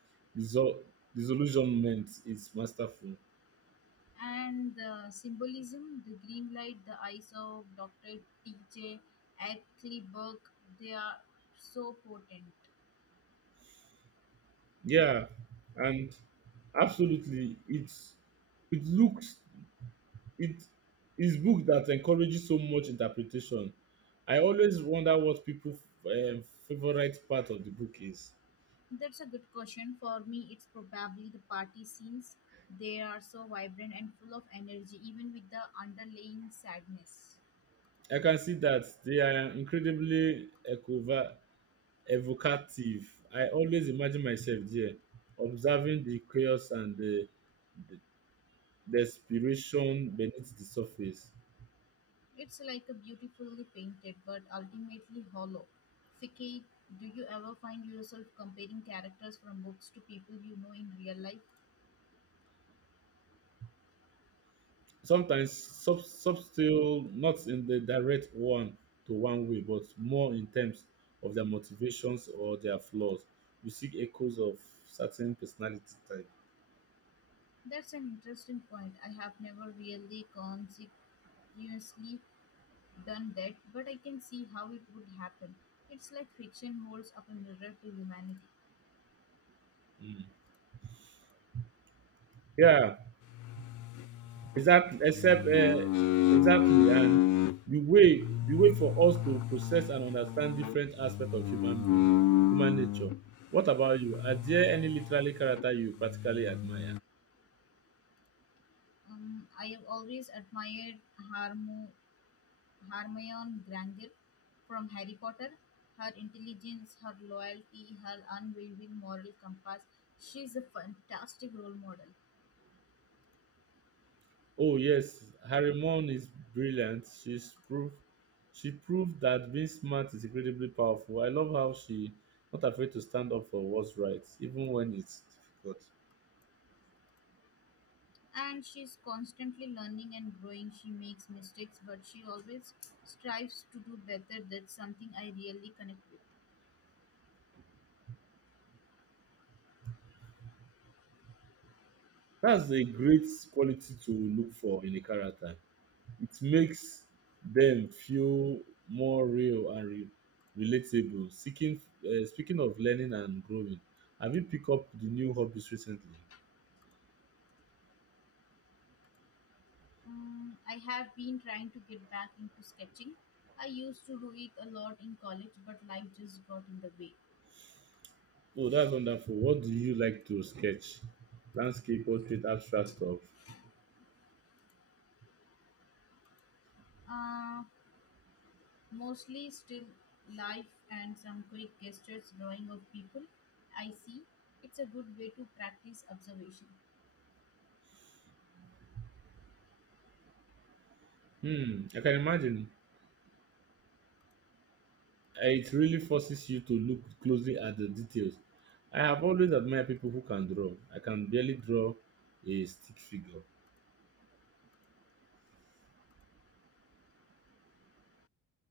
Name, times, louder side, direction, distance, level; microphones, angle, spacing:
voice 1, 0.3-0.8 1.1-3.2 14.8-15.3 15.8-16.2 16.7-18.1 18.7-19.9 20.4-20.6 21.2-23.7 24.3-25.8 26.0-26.4 26.7-28.3 38.1-41.3 42.1-45.0 45.4-47.3 47.9-48.0 48.9-51.2 65.0-68.8 69.1-70.8 71.2-73.2 73.6-74.6 75.0-75.8 76.1-76.2 90.0-90.3 91.5-91.6 92.6-93.0 94.6-95.9 96.3-97.2 97.7-102.1 102.5-103.1 103.5-107.0 124.6-125.1 125.4-126.3 126.5-128.0 128.6-132.1 132.5-135.2 135.6-135.8 149.9-150.0 152.4-155.6 156.2-157.0 157.4-160.1 160.6-163.8 164.2-166.1 178.6-181.0 181.5-183.2 201.4-202.7 205.3-208.4 208.9-212.0 212.4-213.4, right 8 dB, 40° right, 0.7 m, -31 dB
voice 2, 4.2-9.0 9.4-10.4 10.8-11.2 11.7-12.5 28.9-32.2 32.7-37.0 52.4-55.6 56.4-56.6 56.9-59.8 60.1-61.4 77.6-80.9 81.6-82.2 83.1-85.5 85.9-88.4 109.1-111.9 112.8-114.1 114.7-115.6 116.0-119.8 120.2-122.1 138.3-142.6 143.1-146.0 170.1-172.5 172.8-173.1 173.6-177.1 182.9-183.0 183.5-183.6 187.1-187.7 188.9-189.9 190.3-193.3 193.7-194.2 194.8-196.6, left 7 dB, 50° left, 7.5 m, -44 dB
sound 1, 93.4-94.6 95.1-97.6 98.1-103.2 104.0-105.2 105.6-105.7 106.0-107.0, left 16 dB, 80° left, 1.0 m, -29 dB
cardioid pair, 90°, 30 cm